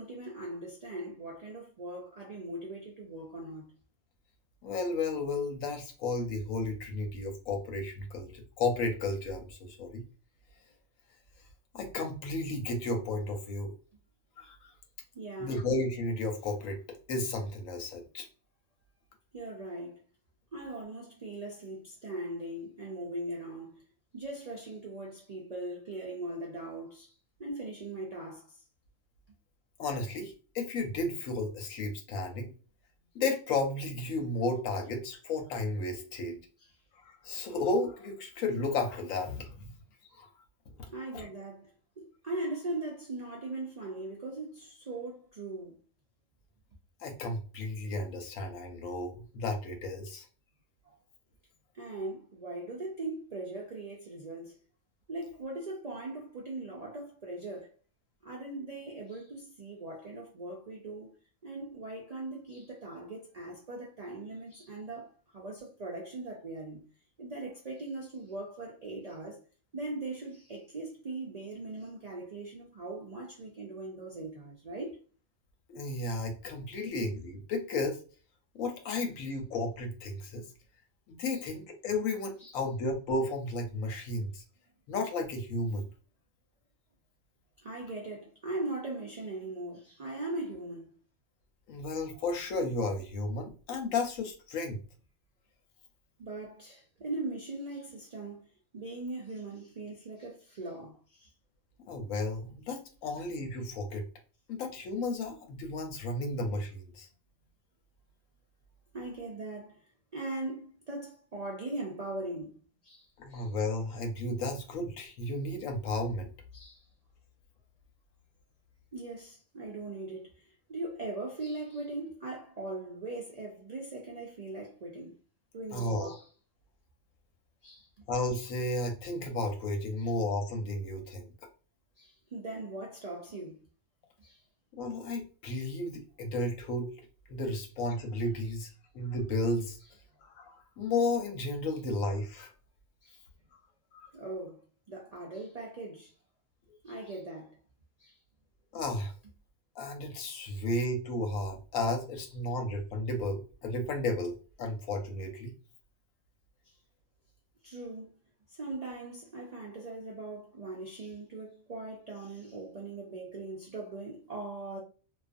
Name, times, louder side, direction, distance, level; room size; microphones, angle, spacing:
voice 1, 0.0-3.7 15.1-15.7 19.3-20.0 20.5-23.8 24.1-27.1 27.4-28.6 40.9-45.8 50.8-51.0 51.7-54.6 55.1-57.7 58.2-61.1 61.4-66.9 67.2-69.4 69.7-75.0 76.7-76.8 81.3-81.4 82.4-82.6 83.8-84.0 87.6-91.0 92.1-92.2 96.2-98.5 98.7-101.3 108.9-109.8 110.1-113.5 116.5-116.9 118.9-125.2 125.5-126.3 127.6-127.9 132.0-133.6 134.2-134.4 143.0-143.2 144.1-144.6 144.9-146.1 146.8-147.6 148.0-148.2 150.4-150.6 156.6-156.7 157.6-158.1 158.5-164.8, right 2 dB, 70° right, 0.3 m, -40 dB
voice 2, 4.6-10.0 11.7-13.7 14.4-14.7 15.4-18.3 29.8-32.5 33.1-36.4 37.0-39.7 40.1-40.3 41.1-41.3 47.0-50.2 75.7-78.0 78.5-80.4 81.1-84.4 84.9-85.9 91.7-94.8 101.9-104.1 104.5-107.1 113.2-116.3 125.7-126.1 128.1-131.3 134.7-136.9 137.3-138.7 138.9-139.8 140.2-142.5 143.9-144.0 148.7-149.1 149.8-154.3 154.6-155.5, left 2 dB, 85° left, 1.1 m, -33 dB
2.5 x 2.4 x 2.5 m
omnidirectional pair, 1.4 m